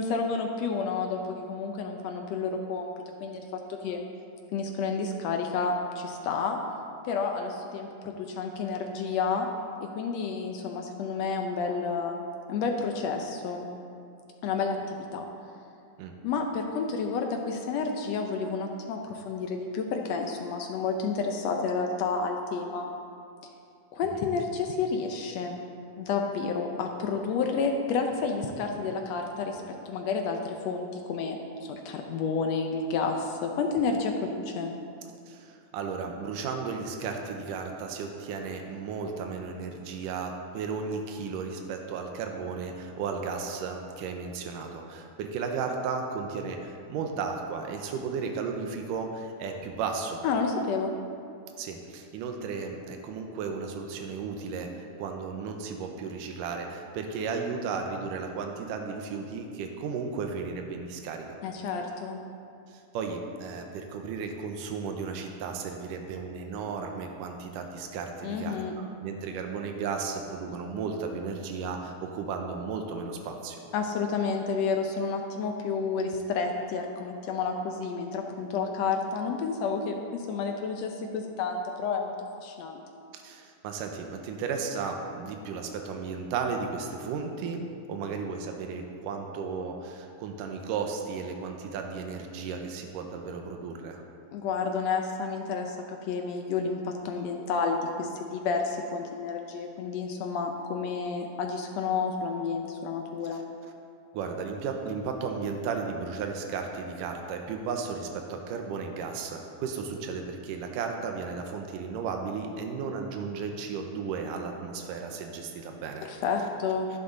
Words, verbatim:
servono più, no, dopo che comunque non fanno più il loro compito, quindi il fatto che finiscono in discarica ci sta, però allo stesso tempo produce anche energia e quindi insomma secondo me è un bel, è un bel processo, è una bella attività. Ma per quanto riguarda questa energia volevo un attimo approfondire di più perché insomma sono molto interessata in realtà al tema. Quanta energia si riesce davvero a produrre grazie agli scarti della carta rispetto magari ad altre fonti come non so, il carbone, il gas? Quanta energia produce? Allora, bruciando gli scarti di carta si ottiene molta meno energia per ogni chilo rispetto al carbone o al gas che hai menzionato, perché la carta contiene molta acqua e il suo potere calorifico è più basso. Ah, non lo sapevo. Sì, inoltre è comunque una soluzione utile quando non si può più riciclare, perché aiuta a ridurre la quantità di rifiuti che comunque finirebbe in discarica. Eh certo. Poi eh, per coprire il consumo di una città servirebbe un'enorme quantità di scarti di carta, mm-hmm. mentre carbone e gas producono molta più energia occupando molto meno spazio. Assolutamente vero, sono un attimo più ristretti, ecco, mettiamola così, mentre appunto la carta non pensavo che insomma ne producesse così tanto, però è molto affascinante. Ma senti, ma ti interessa di più l'aspetto ambientale di queste fonti o magari vuoi sapere quanto contano i costi e le quantità di energia che si può davvero produrre? Guarda, onesta, mi interessa capire meglio l'impatto ambientale di queste diverse fonti di energia, quindi insomma come agiscono sull'ambiente, sulla natura. Guarda, l'impatto ambientale di bruciare scarti di carta è più basso rispetto a carbone e gas. Questo succede perché la carta viene da fonti rinnovabili e non aggiunge C O due all'atmosfera se gestita bene. Perfetto.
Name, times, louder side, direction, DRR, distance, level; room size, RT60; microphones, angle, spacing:
voice 1, 0.0-2.9 3.2-4.0 4.5-6.6 7.0-9.5 9.8-12.2 12.5-13.7 14.4-15.2 16.2-22.9 23.9-25.6 26.0-34.7 50.2-50.9 61.4-62.2 68.2-68.7 73.7-82.8 94.3-103.4 116.0-116.9, left 5 dB, 80° left, 3 dB, 1.5 m, -30 dB
voice 2, 35.3-50.2 51.6-61.4 62.7-73.6 83.1-94.0 103.3-103.4 104.1-116.1, right 5 dB, 85° right, 3 dB, 2.4 m, -34 dB
11.0 x 11.0 x 3.8 m, 2.5 s
omnidirectional pair, 3.8 m